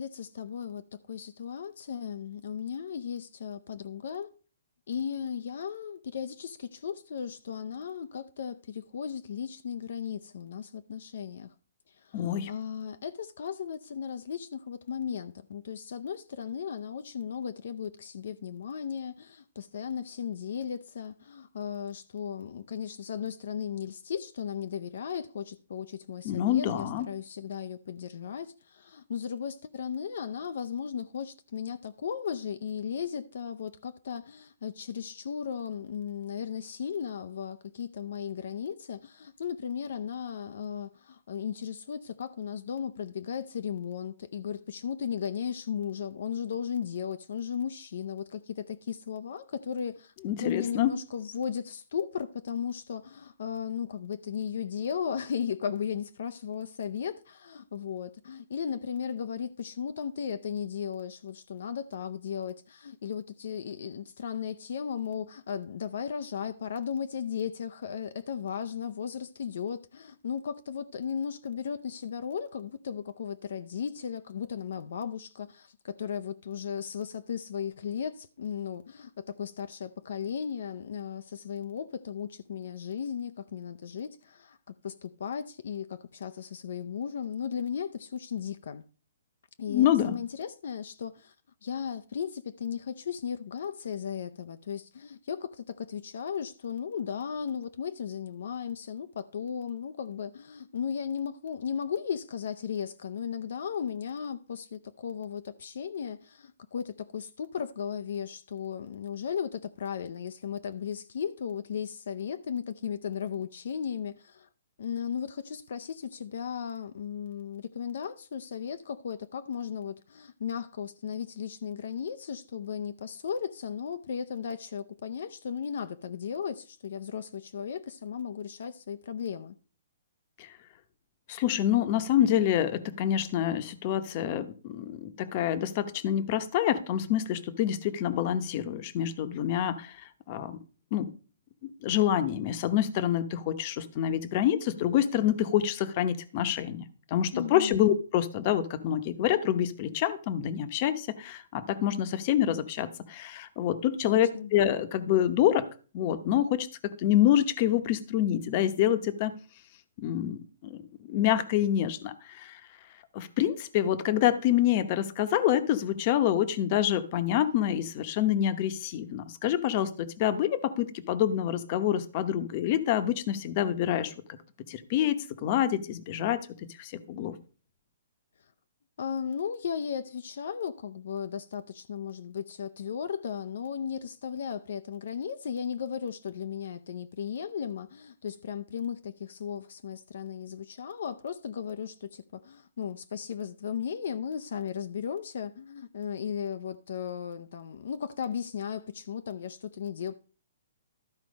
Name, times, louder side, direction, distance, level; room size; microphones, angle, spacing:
voice 1, 0.0-4.3 4.9-11.5 11.9-50.1 50.4-84.6 84.8-88.8 89.6-91.3 91.6-114.5 114.8-129.6 147.3-147.9 154.0-154.5 179.0-200.2, left 7 dB, 65° left, 0.5 m, -36 dB
voice 2, 12.1-12.5 26.2-27.1 50.2-50.9 89.7-90.2 130.4-130.5 131.3-140.0 140.3-140.6 140.9-141.1 141.8-146.8 147.1-155.6 155.9-159.4 160.0-160.8 161.1-162.6 163.1-174.1 174.7-175.2 175.4-176.4 176.8-177.3, left 11 dB, 35° left, 0.8 m, -27 dB
12.5 x 4.4 x 5.2 m
hypercardioid pair, 160°, 0 cm